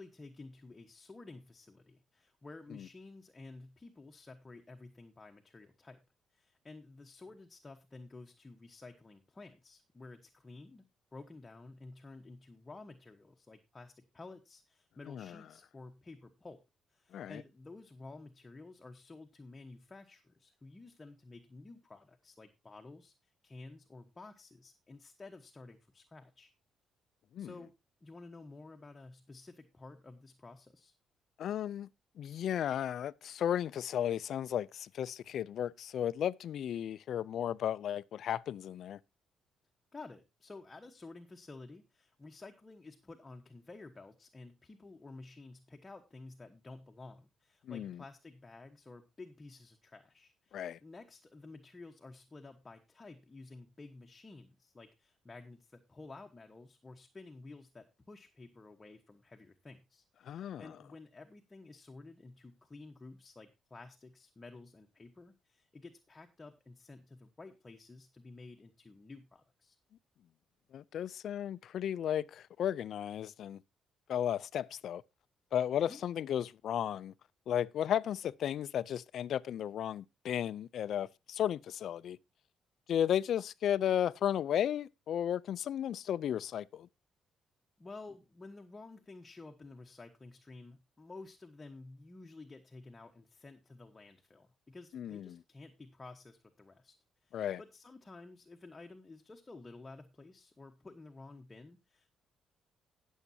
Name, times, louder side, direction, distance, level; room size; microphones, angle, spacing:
voice 1, 0.0-6.0 6.3-16.6 16.9-26.5 27.4-27.7 28.0-30.9 39.9-69.8 75.8-76.0 87.8-96.9 97.2-102.1, left 3 dB, 25° left, 1.2 m, -52 dB
voice 2, 15.1-15.4 17.1-17.4 27.3-27.5 31.4-31.9 32.2-39.0 47.7-48.0 50.5-50.8 60.2-60.7 70.7-73.6 74.1-75.0 75.5-77.1 77.5-82.2 82.9-86.9 94.9-95.4 97.3-97.6, left 10 dB, 70° left, 0.5 m, -34 dB
18.0 x 7.3 x 2.8 m
cardioid pair, 90°, 0 cm